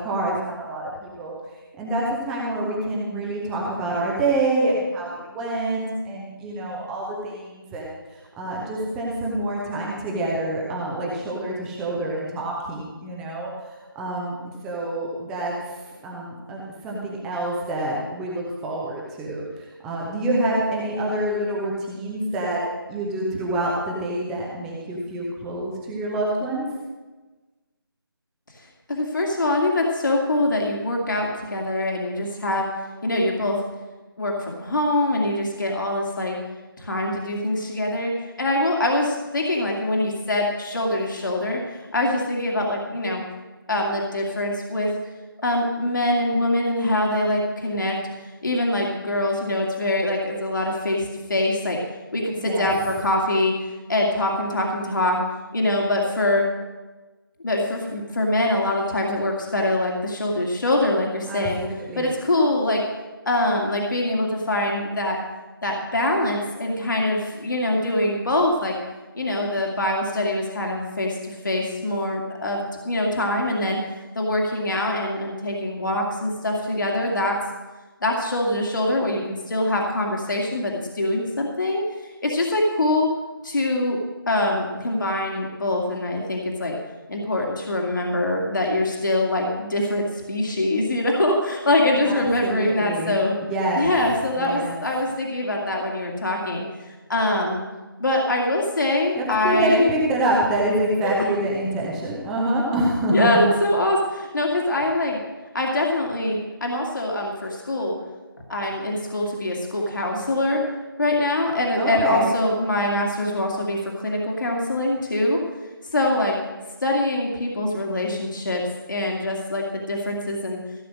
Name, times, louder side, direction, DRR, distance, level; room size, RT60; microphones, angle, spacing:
voice 1, 0.0-1.4 1.8-13.5 13.9-22.6 22.9-26.7 52.3-52.7 61.3-61.4 61.8-62.1 92.0-93.2 93.5-93.9 94.4-94.8 99.1-103.5 111.8-112.3, right 1 dB, 5° right, -4 dB, 0.6 m, -26 dB
voice 2, 28.6-32.7 33.0-33.6 34.2-36.4 36.8-38.1 38.4-43.2 43.7-44.9 45.4-51.8 52.1-53.5 53.9-55.2 55.5-56.4 57.4-61.6 62.0-62.8 63.3-65.2 65.6-68.7 69.1-73.8 74.2-77.4 78.0-81.8 82.2-83.1 83.4-86.8 87.1-93.3 93.8-96.6 97.1-97.6 98.0-99.9 101.0-101.1 103.1-105.2 105.5-107.9 108.5-110.6 111.0-115.4 115.9-116.4 116.8-118.6 118.9-120.6, left 1 dB, 55° left, 0 dB, 2.2 m, -24 dB
15.5 x 7.7 x 6.4 m, 1.2 s
figure-of-eight pair, 165°, 12 cm